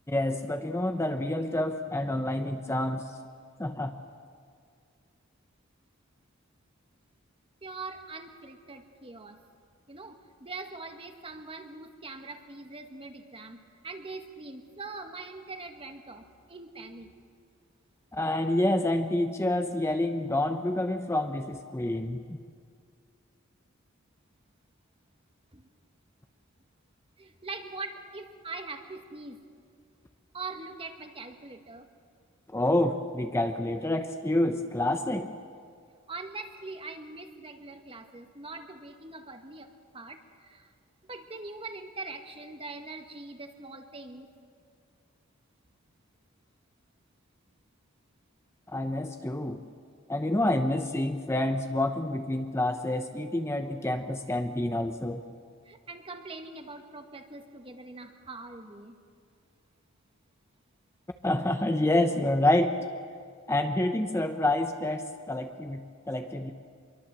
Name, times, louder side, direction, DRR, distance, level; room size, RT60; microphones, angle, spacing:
voice 1, 0.1-3.0 3.6-3.9 18.1-22.4 32.5-35.3 48.7-49.6 50.1-55.2 61.2-62.8 63.5-65.8 66.1-66.5, left 1 dB, 15° left, 6 dB, 0.8 m, -28 dB
voice 2, 7.6-9.4 9.9-13.6 13.8-17.1 25.5-25.7 27.2-29.4 30.3-31.9 36.1-40.7 41.1-44.3 55.6-58.9, right 3 dB, 25° right, 6 dB, 1.7 m, -42 dB
25.5 x 23.0 x 7.6 m, 2.2 s
head